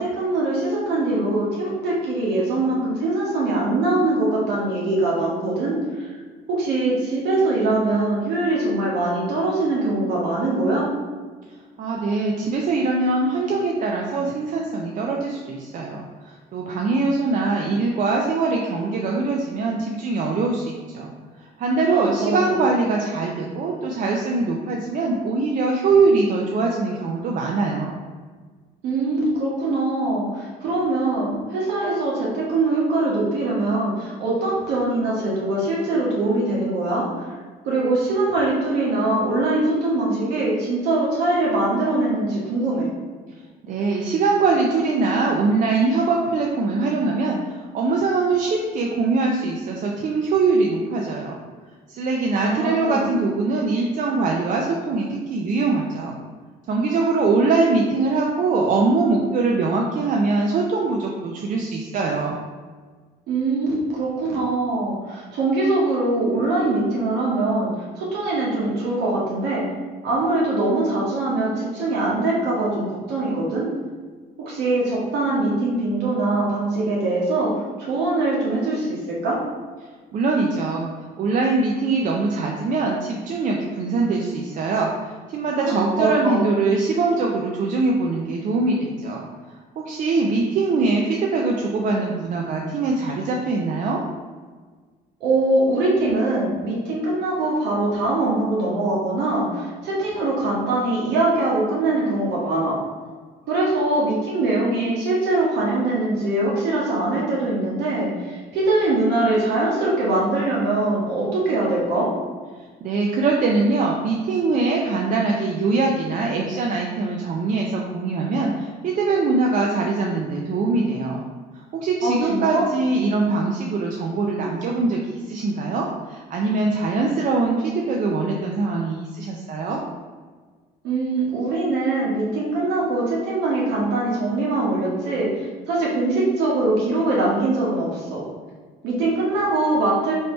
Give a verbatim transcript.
퇴근물을 시작한 뒤로 팀원들끼리 예전만큼 생산성이 안 나오는 것 같다는 얘기가 많거든? 혹시 집에서 일하면 효율이 정말 많이 떨어지는 경우가 많은 거야? 아, 네. 집에서 일하면 환경에 따라서 생산성이 떨어질 수도 있어요. 또 방해 요소나 일과 생활의 경계가 흐려지면 집중이 어려울 수 있죠. 반대로 시간 그러니까. 관리가 잘 되고 또 자율성이 높아지면 오히려 효율이 더 좋아지는 경우도 많아요. 음, 그렇구나. 그러면 회사에서 재택근무 효과를 높이려면 어떤 지원이나 제도가 실제로 도움이 되는 거야? 그리고 시간 관리 툴이나 온라인 소통 방식이 진짜로 차이를 만들어내는지 궁금해. 네, 시간 관리 툴이나 온라인 협업 플랫폼을 활용하면 업무 상황을 쉽게 공유할 수 있어서 팀 효율이 높아져요. 슬랙이나 트렐로 같은 아. 도구는 일정 관리와 소통에 특히 유용하죠. 정기적으로 온라인 미팅을 하고 업무 목표를 명확히 하면 소통 부족도 줄일 수 있어요. 음, 그렇구나. 정기적으로 온라인 미팅을 하면 소통에는 좀 좋을 것 같은데 아무래도 너무 자주 하면 집중이 안 될까 봐 좀 걱정이거든? 혹시 적당한 미팅 빈도나 방식에 대해서 조언을 좀 해줄 수 있을까? 물론이죠. 온라인 미팅이 너무 잦으면 집중력이 분산될 수 있어요. 팀마다 적절한 맞아. 빈도를 시범적으로 조정해 보는 게 도움이 되죠. 혹시 미팅 후에 피드백을 주고받는 문화가 팀에 자리 잡혀 있나요? 어, 우리 팀은 미팅 끝나고 바로 다음 업무로 넘어가거나 채팅으로 간단히 이야기하고 끝내는 경우가 많아. 그래서 미팅 내용이 실제로 반영되는지 확실하지 않을 때도 있는데, 피드백 문화를 자연스럽게 만들려면 어떻게 해야 될까? 네, 그럴 때는요, 미팅 후에 간단하게 요약이나 액션 아이템을 정리해서 공유하면 피드백 문화가 자리 잡는 데 도움이 돼요. 혹시 아, 진짜? 지금까지 이런 방식으로 정보를 남겨본 적이 있으신가요? 아니면 자연스러운 피드백을 원했던 상황이 있으셨어요? 음, 우리는 미팅 끝나고 채팅방에 간단히 정리만 올렸지, 사실 공식적으로 기록을 남긴 적은 없어. 미팅 끝나고 맡을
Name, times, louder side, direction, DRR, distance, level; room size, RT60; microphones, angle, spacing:
voice 1, 0.0-6.1 6.5-10.9 21.9-22.6 28.8-37.3 37.6-42.9 52.3-53.0 63.3-67.7 68.0-69.6 70.0-73.7 74.4-79.4 85.6-86.4 95.2-102.8 103.5-112.1 122.0-122.7 130.8-138.2 138.8-140.1, right 2 dB, 75° right, -5 dB, 1.0 m, -22 dB
voice 2, 11.8-21.1 21.6-28.0 43.6-51.4 51.9-56.2 56.7-62.4 80.1-94.0 112.8-121.2 121.5-129.8, right 3 dB, 50° right, 0 dB, 0.4 m, -22 dB
3.3 x 2.7 x 4.2 m, 1.5 s
cardioid pair, 110°, 17 cm